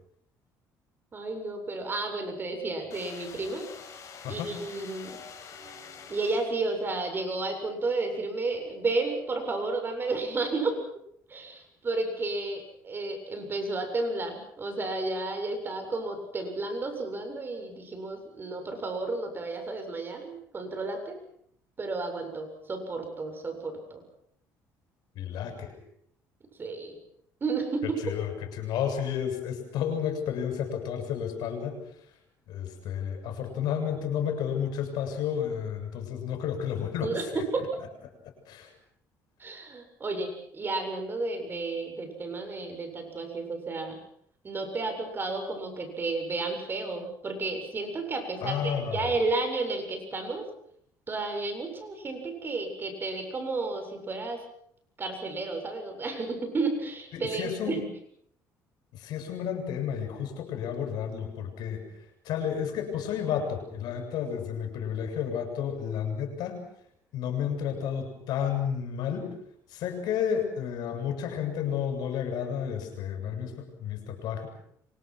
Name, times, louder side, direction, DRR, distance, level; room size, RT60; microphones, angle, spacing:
voice 1, 1.1-3.7 4.3-5.2 6.1-10.8 11.3-21.2 21.8-24.0 26.6-27.0 27.4-28.0 37.0-37.7 39.4-44.0 44.4-50.4 51.1-54.4 55.0-57.8, right 3 dB, 30° right, 5 dB, 7.6 m, -32 dB
sound 1, 2.9-6.9, left 6 dB, 45° left, 7.3 m, -46 dB
voice 2, 4.2-4.6 25.2-25.7 28.0-28.3 28.6-31.8 32.5-37.4 38.2-38.7 48.4-49.1 57.1-57.8 58.9-61.8 62.3-66.6 67.1-69.3 69.7-74.5, left 8 dB, 75° left, 6 dB, 7.3 m, -31 dB
28.5 x 25.0 x 6.3 m, 0.69 s
cardioid pair, 110°, 7 cm